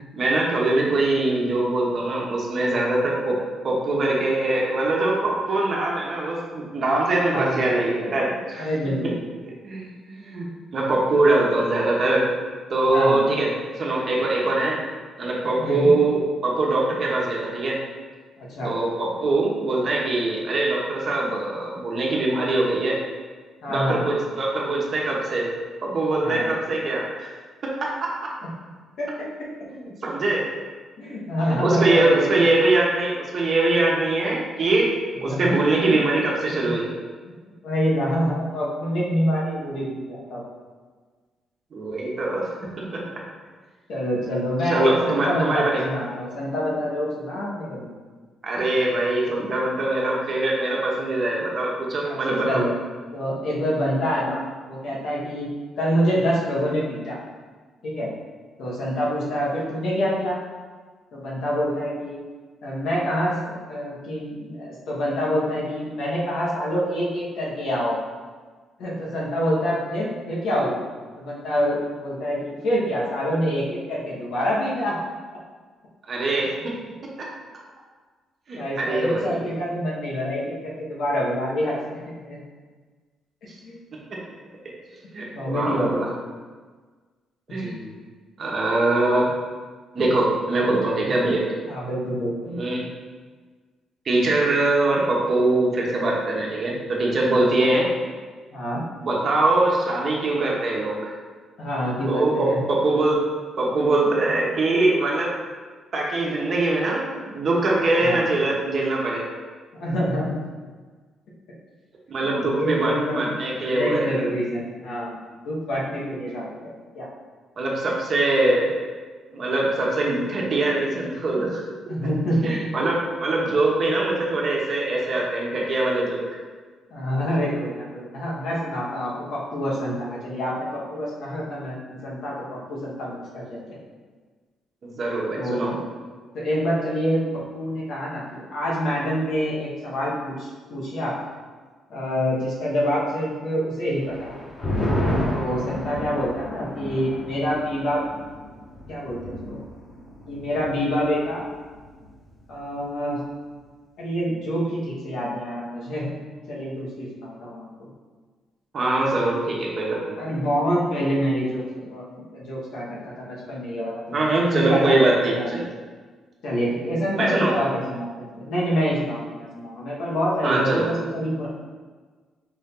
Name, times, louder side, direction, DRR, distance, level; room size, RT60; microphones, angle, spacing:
voice 1, 0.0-3.4 3.6-8.7 9.0-9.1 9.4-10.5 10.7-12.3 12.7-13.5 13.8-14.8 15.2-17.8 18.6-23.0 23.7-25.5 25.8-27.3 27.6-28.3 29.7-30.4 31.6-36.9 41.7-43.2 44.7-45.8 48.4-52.6 76.1-76.8 78.5-79.5 84.1-84.2 85.1-86.1 87.5-87.7 88.4-89.3 89.9-91.4 92.5-92.9 94.0-97.9 99.0-101.1 102.1-103.2 103.6-105.3 105.9-109.3 112.1-114.0 117.6-118.7 119.3-121.6 122.4-126.2 134.8-135.7 158.7-160.2 164.1-165.7 167.2-167.5 170.4-170.9, right 2 dB, 50° right, -3 dB, 1.1 m, -23 dB
voice 2, 7.2-7.7 8.5-9.2 12.9-13.2 15.6-15.9 18.4-18.7 23.6-24.0 26.2-26.5 29.0-29.1 31.0-32.4 35.2-35.5 35.8-36.0 37.2-37.3 37.6-40.4 43.9-47.9 52.0-52.8 53.1-54.4 54.7-55.5 55.8-57.2 57.8-58.1 58.6-60.4 61.1-62.2 62.6-68.0 68.8-70.8 71.2-75.0 78.5-82.4 83.6-83.8 85.0-86.1 87.5-87.9 91.0-91.1 91.7-92.5 97.6-97.7 98.5-98.8 101.6-102.6 108.0-108.2 109.7-110.4 112.2-113.3 113.7-115.2 115.4-116.6 116.9-117.1 121.9-122.5 126.9-132.3 132.7-133.8 135.3-135.8 136.3-137.2 137.5-141.1 141.9-144.4 145.3-148.0 148.9-149.6 150.3-151.4 152.5-153.2 154.0-156.1 156.5-157.9 160.2-165.5 166.4-171.5, equal, 75° left, -5 dB, 1.4 m, -26 dB
sound 1, 144.0-151.0 151.3-151.4 151.7-152.2, left 1 dB, 40° left, 1.2 m, -30 dB
5.1 x 2.7 x 3.7 m, 1.4 s
cardioid pair, 90°, 0 cm